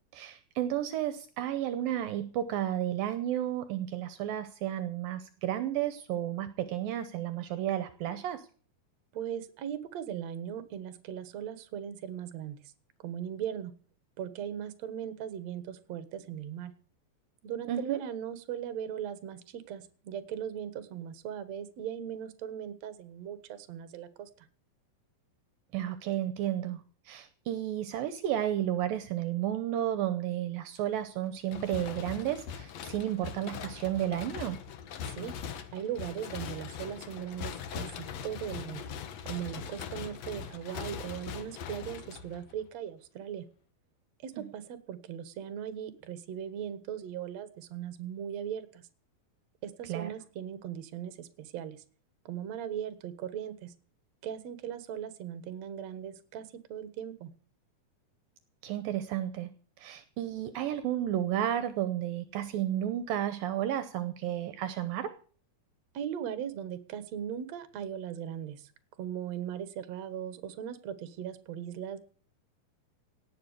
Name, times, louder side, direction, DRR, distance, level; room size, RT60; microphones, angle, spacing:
voice 1, 0.1-8.5 17.7-18.0 25.7-34.6 44.4-44.5 49.9-50.1 58.6-59.5 59.8-65.1, right 11 dB, 75° right, 11 dB, 2.4 m, -32 dB
voice 2, 9.1-12.6 13.0-13.7 14.2-16.7 17.4-24.5 35.1-35.3 35.7-37.9 38.2-38.8 39.3-43.4 44.2-48.8 49.6-51.8 52.3-53.7 54.2-57.3 65.9-68.7 69.0-72.0, right 9 dB, 60° right, 11 dB, 2.1 m, -38 dB
sound 1, 31.5-42.7, left 7 dB, 65° left, 1.7 m, -41 dB
18.0 x 7.3 x 8.2 m, 0.43 s
omnidirectional pair, 4.4 m